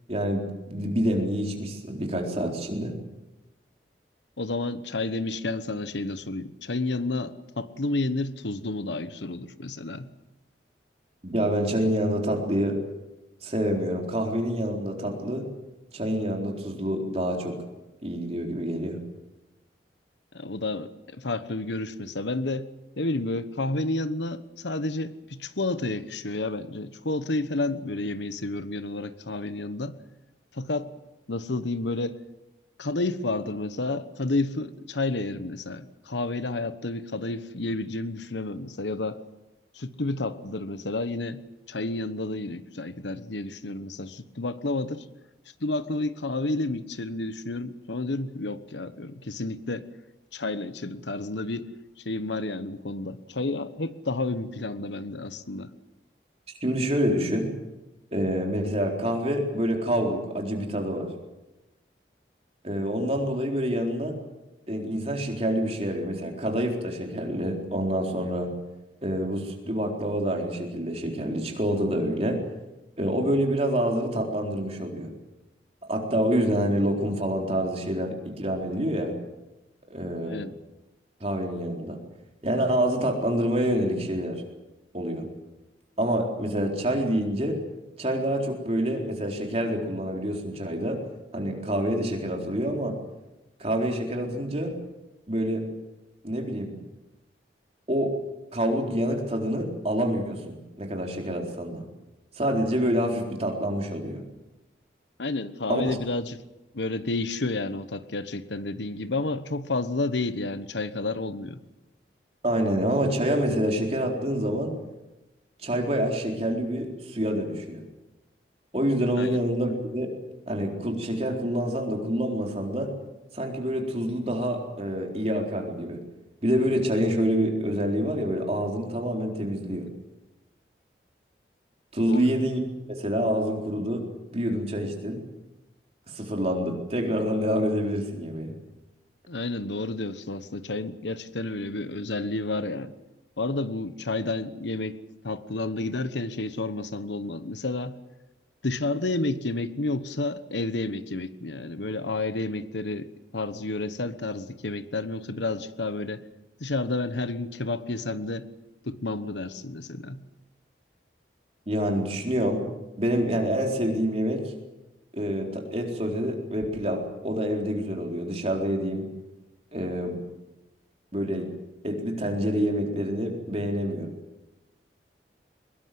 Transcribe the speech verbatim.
Yani bir demliği içmişsin birkaç saat içinde. O zaman çay demişken sana şey de sorayım. Çayın yanına tatlı mı yenir, tuzlu mu daha güzel olur mesela? Ya ben çayın yanında tatlıyı sevmiyorum. Kahvenin yanında tatlı, çayın yanında tuzlu daha çok iyi gidiyor gibi geliyor. Yani bu da farklı bir görüş mesela. Ben de ne bileyim böyle kahvenin yanına sadece bir çikolata yakışıyor ya bence. Çikolatayı falan böyle yemeyi seviyorum genel olarak kahvenin yanında. Fakat nasıl diyeyim böyle kadayıf vardır mesela. Kadayıfı çayla yerim mesela. Kahveyle hayatta bir kadayıf yiyebileceğimi düşünemem mesela. Ya da sütlü bir tatlıdır mesela. Yine çayın yanında da yine güzel gider diye düşünüyorum. Mesela sütlü baklavadır. Sütlü baklavayı kahveyle mi içerim diye düşünüyorum. Sonra diyorum ki yok ya diyorum. Kesinlikle çayla içerim tarzında bir şeyim var yani bu konuda. Çay hep daha ön planda bende aslında. Şimdi şöyle düşün. Ee, mesela kahve böyle kavruk, acı bir tadı var. Ee, ondan dolayı böyle yanına e, insan şekerli bir şey arıyor. Mesela kadayıf da şekerli. Ondan sonra e, bu sütlü baklava da aynı şekilde şekerli. Çikolata da öyle. E, o böyle biraz ağzını tatlandırmış oluyor. Hatta o yüzden hani lokum falan tarzı şeyler ikram ediliyor ya e, Aynen. kahvenin yanında. Yani ağzı tatlandırmaya yönelik şeyler oluyor. Ama mesela çay deyince çay daha çok böyle mesela şeker de kullanabiliyorsun çayda. Hani kahveye de şeker atılıyor ama kahveye şeker atınca böyle ne bileyim o kavruk yanık tadını alamıyorsun ne kadar şeker atsan da. Sadece böyle hafif bir tatlanmış oluyor. Aynen Ama kahvede birazcık böyle değişiyor yani o tat gerçekten dediğin gibi ama çok fazla da değil yani çay kadar olmuyor. aynen ama çaya mesela şeker attığın zaman çay bayağı şekerli bir suya dönüşüyor. O yüzden onun Aynen. yanında bir de hani kul- şeker kullansan da kullanmasan da sanki böyle tuzlu daha e, iyi akar gibi. Bir de böyle çayın şöyle bir özelliği var ya böyle ağzını tamamen temizliyor. Tuzlu Doğru. yediğin gibi mesela ağzın kurudu, bir yudum çay içtin, sıfırlandı. Tekrardan devam edebilirsin yemeğe. Aynen doğru diyorsun aslında. Çayın gerçekten öyle bir özelliği var yani. Bu arada bu çaydan yemek tatlıdan da giderken şey sormasam da olmaz. Mesela dışarıda yemek yemek mi yoksa evde yemek yemek mi yani? Böyle aile yemekleri tarzı, yöresel tarzdaki yemekler mi yoksa birazcık daha böyle dışarıda ben her gün kebap yesem de bıkmam mı dersin mesela? Yani düşünüyorum. Benim yani en sevdiğim yemek e, ta- et sote ve pilav. O da evde güzel oluyor. Dışarıda yediğim e, böyle etli tencere yemeklerini beğenemiyorum.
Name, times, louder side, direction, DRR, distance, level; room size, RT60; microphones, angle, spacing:
voice 1, 0.1-0.4 0.7-2.9 11.2-12.8 13.4-15.4 15.9-17.6 18.0-19.0 56.6-57.5 58.1-61.1 62.6-64.1 64.7-68.5 69.0-72.4 73.0-75.1 75.9-79.1 79.9-80.4 81.2-82.0 82.4-84.4 84.9-85.3 86.0-87.6 88.0-91.0 91.3-92.9 93.6-94.7 95.3-95.6 96.2-96.7 97.9-98.1 98.5-101.8 102.3-104.2 105.7-106.0 112.4-114.7 115.6-117.8 118.7-120.1 120.5-122.9 123.3-126.0 126.4-129.9 131.9-132.6 132.9-134.1 134.3-135.2 136.1-138.5 161.7-162.7 163.0-164.5 165.1-169.1 169.7-170.2 171.1-171.5 171.8-174.1, equal, 35° right, 1 dB, 4.2 m, -27 dB
voice 2, 4.4-10.1 20.3-22.7 23.0-29.9 30.5-30.9 31.3-32.2 32.8-39.2 39.7-41.4 41.7-45.0 45.6-49.8 50.3-51.7 52.0-55.7 80.2-80.5 105.2-106.4 106.7-111.6 119.2-119.4 132.1-132.3 139.3-142.9 143.4-145.0 145.2-147.9 148.6-153.1 153.3-156.2 156.6-158.4 158.8-160.2, left 2 dB, 80° left, 13 dB, 1.2 m, -30 dB
23.0 x 21.5 x 7.8 m, 1.0 s
head